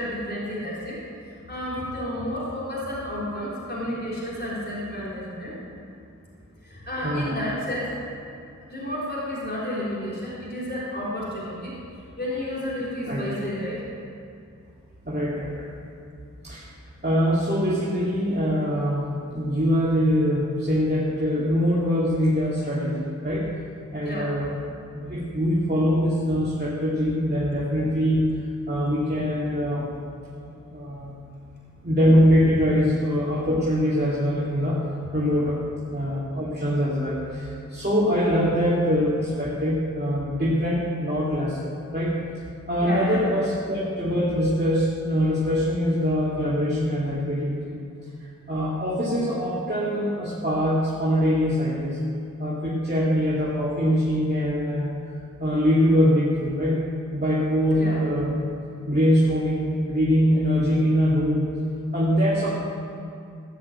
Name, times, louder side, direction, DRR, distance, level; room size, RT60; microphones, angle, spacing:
voice 1, 0.0-5.6 6.6-7.9 8.7-11.7 12.2-13.8 24.0-24.3 42.8-43.2 57.8-58.0, left 1 dB, 35° left, -7 dB, 3.8 m, -31 dB
voice 2, 15.1-15.7 16.4-16.7 17.0-23.5 23.9-24.5 24.9-28.3 28.7-29.9 30.6-31.2 31.8-34.9 35.1-35.6 35.9-42.2 42.7-47.8 48.5-52.0 52.4-54.9 55.4-56.8 57.1-58.4 58.9-61.5 61.9-62.5, equal, 35° right, -8 dB, 2.3 m, -23 dB
14.5 x 6.5 x 8.7 m, 2.5 s
wide cardioid pair, 40°, 31 cm